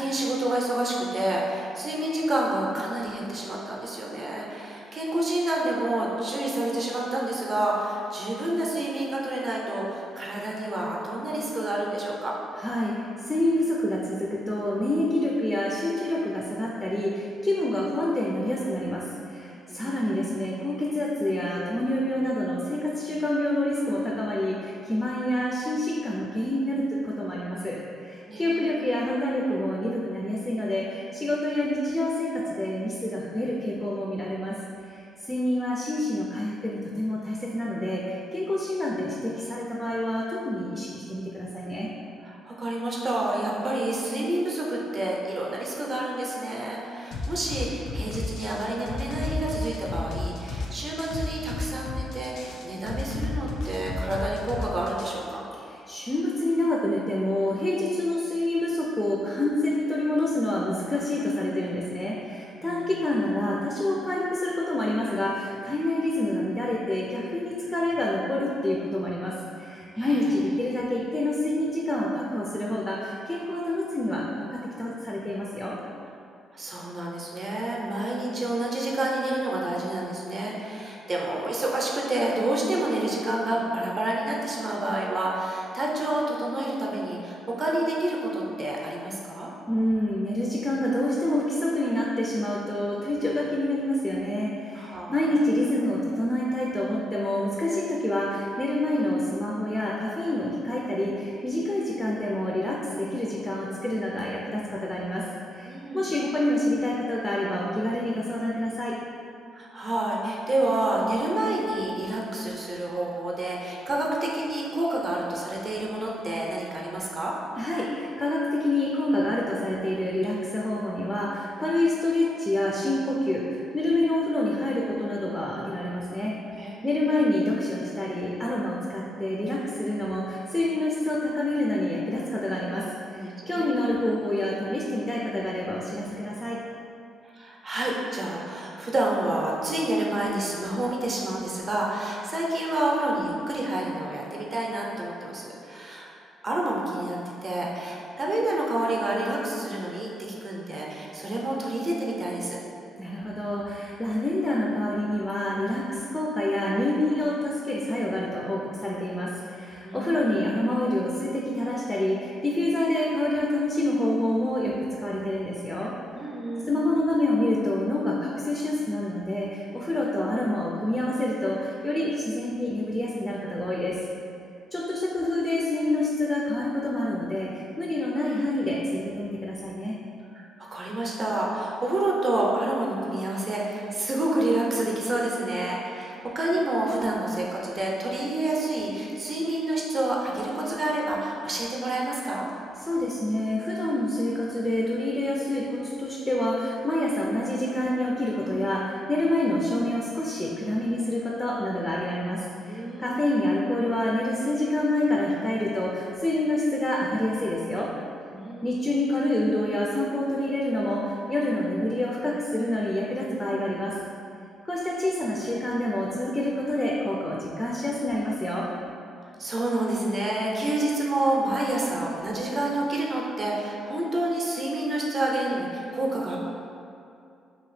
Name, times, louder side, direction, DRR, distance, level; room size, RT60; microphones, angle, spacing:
voice 1, 0.0-12.3 19.7-20.3 28.3-28.8 42.2-55.4 62.6-63.1 69.9-70.2 76.5-89.5 94.7-95.1 105.7-106.1 109.5-117.3 126.6-127.2 132.4-132.8 133.1-133.8 137.3-146.1 146.4-152.6 159.8-160.3 166.1-166.7 180.3-180.4 180.7-192.5 202.6-203.2 208.3-208.7 219.4-226.4, right 1 dB, 40° right, -3 dB, 0.6 m, -29 dB
voice 2, 12.6-41.9 55.6-75.8 89.7-109.0 117.6-136.6 153.0-165.9 166.7-174.0 174.7-180.0 192.8-207.9 208.6-214.0 214.6-218.7, left 1 dB, 15° left, -3 dB, 0.4 m, -27 dB
sound 1, 47.1-55.1, left 3 dB, 80° left, 0.4 m, -32 dB
2.8 x 2.6 x 3.2 m, 2.5 s
cardioid pair, 90°, 0 cm